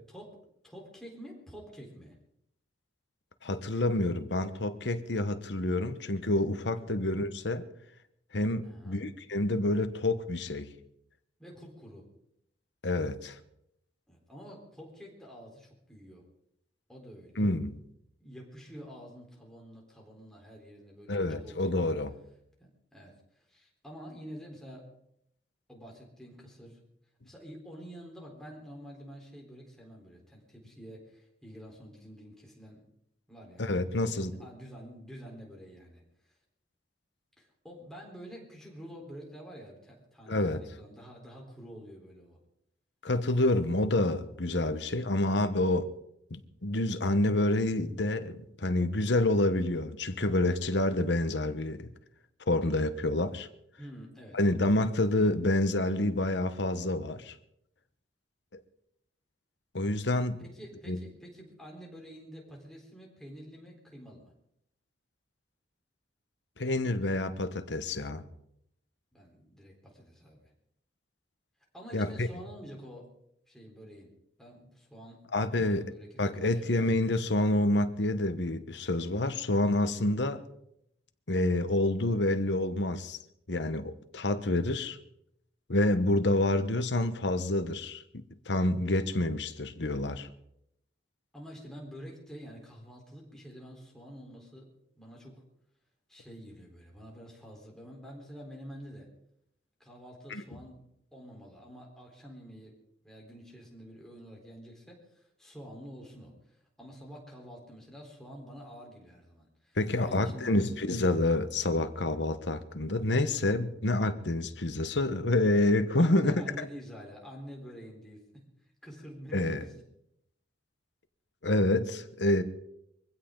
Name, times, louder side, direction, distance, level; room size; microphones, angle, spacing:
voice 1, 0.1-0.4 0.6-2.2 6.8-6.9 8.6-9.0 11.4-12.1 14.1-16.2 16.9-17.4 18.2-22.0 22.6-24.9 25.7-26.8 27.2-32.9 33.3-33.8 34.1-36.0 37.4-42.4 53.8-54.4 60.4-64.3 69.1-70.5 71.7-73.1 73.5-74.1 74.4-75.2 75.6-76.8 91.3-94.7 95.0-95.4 96.1-99.1 99.8-100.8 101.1-102.8 103.0-111.0 116.0-118.5 118.8-119.8, equal, 5° left, 3.9 m, -48 dB
voice 2, 3.4-7.7 8.3-10.7 12.8-13.4 17.4-17.8 21.1-22.1 33.6-34.3 40.3-40.6 43.0-45.9 46.3-51.9 52.5-53.5 54.3-57.3 59.7-60.4 60.9-61.0 66.6-68.2 71.9-72.3 75.3-75.9 76.2-80.4 81.3-83.2 83.5-85.0 85.7-90.3 100.3-100.4 109.8-116.7 119.3-119.7 121.4-122.4, left 1 dB, 65° left, 1.1 m, -28 dB
23.5 x 16.0 x 3.9 m
head